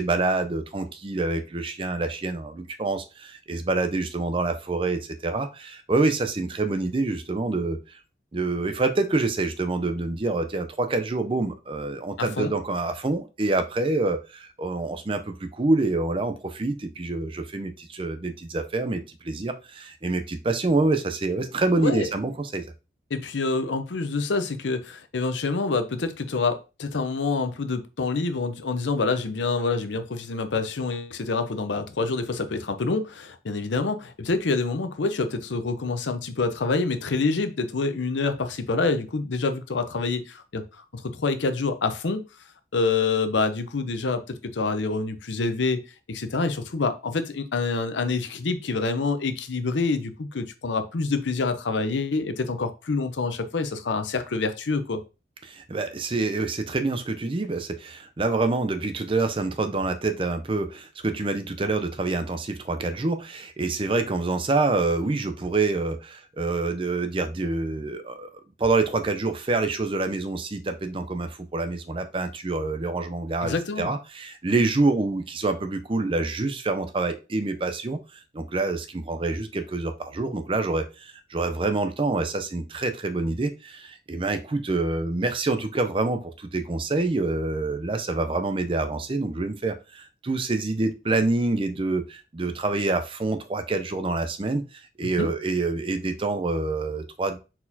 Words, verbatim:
Des balades, heu, tranquilles avec le chien, la chienne en l'occurrence et se balader justement dans la forêt et cetera. Oui, oui, ça c'est une très bonne idée justement de de il faudrait peut-être que j'essaie justement de de me dire, heu: «Tiens trois quatre jours, boum, heu, on À tape fond. dedans quand à fond et après, heu, on on se met un peu plus cool et voilà, on profite et puis je je fais mes petites, heu, mes petites affaires, mes petits plaisirs et mes petites passions». Ouais, ouais, ça c'est ouais, c'est très bonne idée, Ouais. c'est un bon conseil ça. Et puis, heu, en plus de ça, c'est qu'éventuellement, bah, peut-être que tu auras peut-être un moment un peu de temps libre en en disant: «Bah, là, j'ai bien voilà, j'ai bien profité de ma passion et cetera pendant, bah, trois jours». Des fois, ça peut être un peu long, bien évidemment. Et peut-être qu'il y a des moments que, ouais, tu vas peut-être recommencer un petit peu à travailler, mais très léger, peut-être, ouais, une heure par-ci par-là et du coup, déjà, vu que tu auras travaillé, on va dire, entre trois et quatre jours à fond, heu, bah, du coup, déjà, peut-être que tu auras des revenus plus élevés et cetera et surtout, bah, en fait, une un un équilibre qui est vraiment équilibré et du coup, que tu prendras plus de plaisir à travailler et peut-être encore plus longtemps à chaque fois et ça sera un cercle vertueux, quoi. Bah, c'est, heu, c'est très bien ce que tu dis. Bah, c'est là vraiment depuis tout à l'heure, ça me trotte dans la tête un peu ce que tu m'as dit tout à l'heure de travailler intensif trois quatre jours et c'est vrai qu'en faisant ça, heu, oui, je pourrais, heu heu, de dire de heu, pendant les trois quatre jours, faire les choses de la maison aussi, taper dedans comme un fou pour la maison, la peinture, heu, le rangement au garage et Exactement. cetera. Les jours où qui sont un peu plus cool, là, juste faire mon travail et mes passions. Donc là, ce qui me prendrait juste quelques heures par jour. Donc là, j'aurais j'aurais vraiment le temps et ça, c'est une très, très bonne idée. Eh ben, écoute, heu, merci en tout cas vraiment pour tous tes conseils, heu, là, ça va vraiment m'aider à avancer, donc je vais me faire tous ces idées de planning et de de travailler à fond trois quatre jours dans la semaine et Mmh. heu et heu et d'étendre, heu, trois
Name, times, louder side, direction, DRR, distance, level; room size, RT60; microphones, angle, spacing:
voice 1, 0.0-8.0 8.3-22.6 55.4-68.3 68.6-97.4, right 3 dB, 30° right, 9 dB, 0.5 m, -26 dB
voice 2, 12.2-12.5 21.8-22.1 23.1-40.6 40.9-42.2 42.7-45.8 46.1-55.0 73.4-73.9 95.2-95.3, left 3 dB, 85° left, 9 dB, 0.6 m, -27 dB
4.4 x 4.0 x 2.7 m, 0.29 s
head